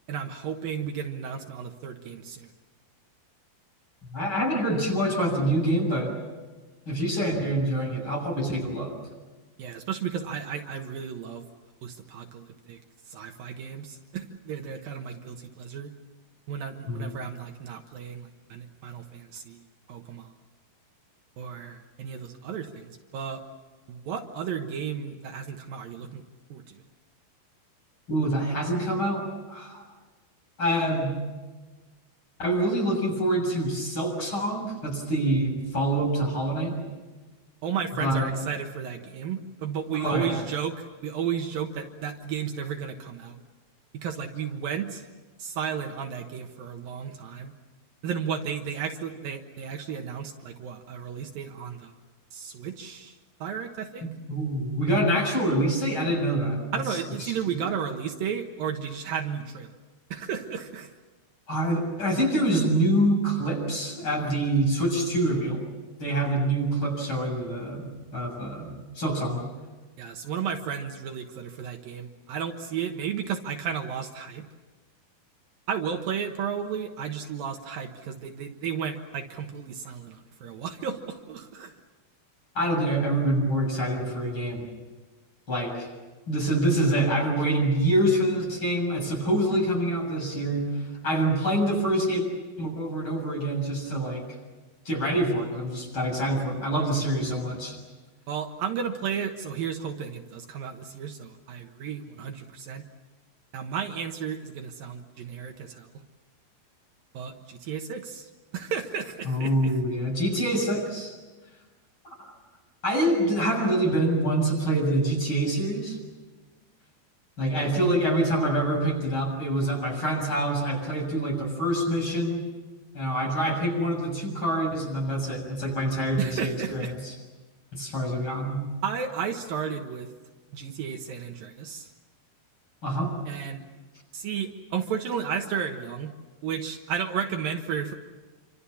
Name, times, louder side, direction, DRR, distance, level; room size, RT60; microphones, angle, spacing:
voice 1, 0.1-2.5 9.6-11.4 11.8-12.8 13.1-15.9 16.5-19.6 19.9-20.3 21.4-23.4 23.9-26.2 26.5-26.8 37.6-43.4 43.9-45.1 45.4-47.5 48.0-52.0 52.3-54.1 56.7-59.7 60.1-60.9 70.0-74.5 75.7-81.8 98.3-102.9 103.5-106.0 107.1-109.8 117.6-117.9 126.2-126.9 128.8-130.1 130.5-131.9 133.3-133.6 134.1-136.1 136.4-137.9, right 7 dB, 70° right, 4 dB, 2.9 m, -33 dB
voice 2, 4.1-6.1 6.9-9.0 16.9-17.2 28.1-29.9 30.6-31.1 32.4-36.7 38.0-38.4 39.9-40.4 54.3-56.8 57.5-57.6 61.5-65.6 66.0-69.4 82.5-84.7 85.5-85.9 86.3-92.2 92.6-94.2 94.9-97.8 109.2-111.1 112.0-112.3 112.8-116.0 117.4-122.4 122.9-127.1 127.7-128.6 132.8-133.1, right 1 dB, 30° left, 0 dB, 7.7 m, -26 dB
28.5 x 26.0 x 7.2 m, 1.3 s
omnidirectional pair, 4.5 m